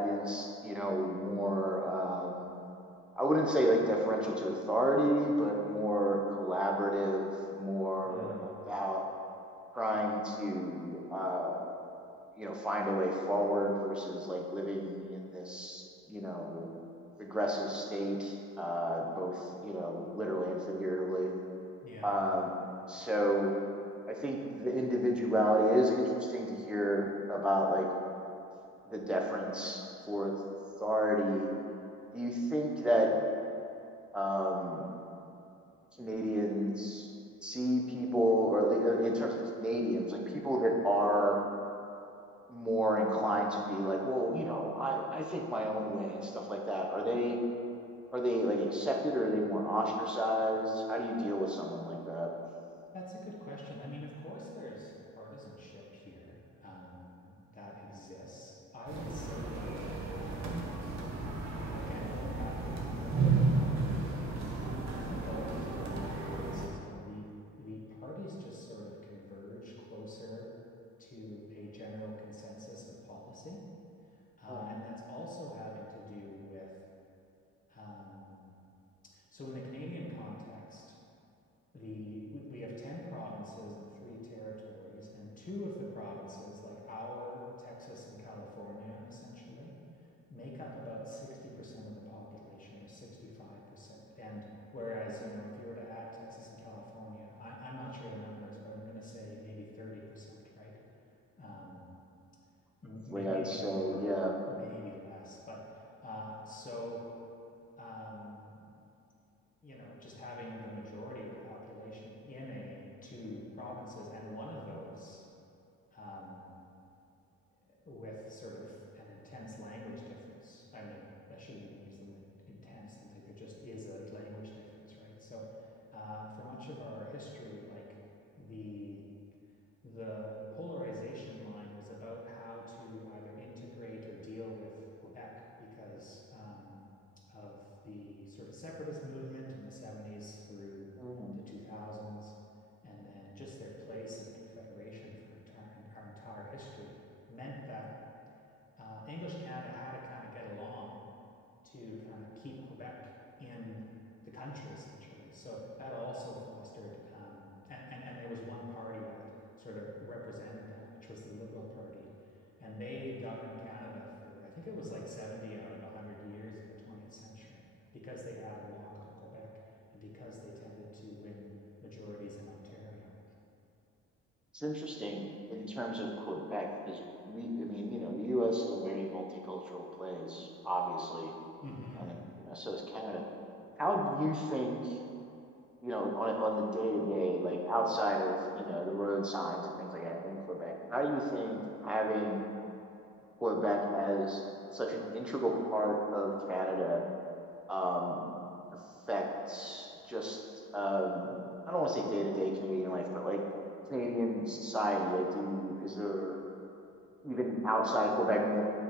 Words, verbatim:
is, you know, more, um, I wouldn't say like deferential to authority, but more collaborative, more about trying to, uh, you know, find a way forward versus like living in this, you know, regressive state, uh, both, you know, literally and figuratively. Yeah. Um, so I think the individuality is interesting to hear about, like the deference for authority. Do you think that um, Canadians see people, or in terms of Canadians, like people that are more inclined to be like, well, you know, I, I think my own way and stuff like that, are they are they like accepted, or are they more ostracized? How do you deal with someone like that? That's a good question. I mean, of course there's partisanship here um, that exists. I would say the, the parties just sort of converge closer to a general consensus of policy. Uh, and that's also having to do with, um, so in the Canadian context, the we have ten provinces and three territories, and two of the provinces, like our Texas and California, essentially, make up about sixty percent of the population, or sixty-five percent. And whereas, you know, if you were to add Texas and California, I, I'm not sure the numbers, but I'm going to say maybe thirty percent, right? Um, Wait, I'd say, yeah. Maybe less, but uh, so, um, you know, just having the majority of the population in a two provinces, and one of those um, with sort of an intense language difference. I mean, I shouldn't use the word intense, like there just is a language difference, right? So uh, for much of our history, like the the polarization line was about how to either integrate or deal with Quebec because um, of the sort of separatist movement in the seventies through mm-hmm. the two thousands, and then just their place in Confederation for entire, our entire history meant that uh, English Canada had to kind of get along to kind of keep Quebec in the country, essentially. So that also fostered, um, and, and, and there was one party that sort of represented that, which was the Liberal Party, and they governed Canada for, I think it was like seventy out of one hundred years of the twentieth century, because they had a walk to Quebec, and because they tended to win majorities in Ontario. It's interesting in terms of Quebec, because we, I mean, you know, the U S is a very multicultural place, obviously, mm-hmm. and you know, so is Canada. How do you think, you know, on, on the day-to-day, like outside of, you know, the road signs and things like that in Quebec, how do you think having Quebec as such an integral part of Canada um, affects just, um, I don't want to say day-to-day Canadian life, but like Canadian society? Like, do, is there, even outside Quebec,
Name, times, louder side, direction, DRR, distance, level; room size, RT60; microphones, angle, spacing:
voice 1, 0.0-2.5 3.2-9.0 9.7-11.6 12.4-16.7 17.2-21.3 22.0-22.5 22.9-23.6 24.1-27.9 28.9-29.8 30.1-30.3 30.8-31.5 32.1-33.1 34.1-34.9 36.0-37.1 37.4-41.4 42.5-47.4 48.1-52.3 74.5-74.7 103.1-104.3 141.0-141.3 174.5-177.0 177.2-181.3 182.0-182.2 182.5-183.2 183.8-185.0 185.8-192.4 193.4-194.4 194.7-197.0 197.7-198.3 199.1-200.4 200.7-201.4 201.7-203.4 203.9-206.4 207.2-208.6, equal, 5° right, -1 dB, 0.8 m, -32 dB
voice 2, 8.0-8.5 21.8-22.2 52.9-61.0 61.5-63.8 64.5-67.3 67.6-70.5 71.0-73.6 74.1-76.7 77.7-78.5 79.1-81.0 81.7-89.7 90.3-100.7 101.4-101.9 102.8-104.1 104.5-107.1 107.8-108.6 109.6-115.2 115.9-116.7 117.8-127.9 128.4-129.0 129.8-136.9 137.3-141.0 141.3-142.3 142.8-146.9 147.3-147.9 148.8-151.0 151.6-153.0 153.4-153.9 154.2-159.3 159.6-167.6 167.9-169.5 169.9-171.5 171.8-173.1 181.6-182.1, left 1 dB, 25° left, -3 dB, 1.3 m, -46 dB
sound 1, 58.9-66.7, right 3 dB, 65° right, 1.0 m, -33 dB
8.1 x 3.2 x 4.2 m, 2.6 s
cardioid pair, 90°, 30 cm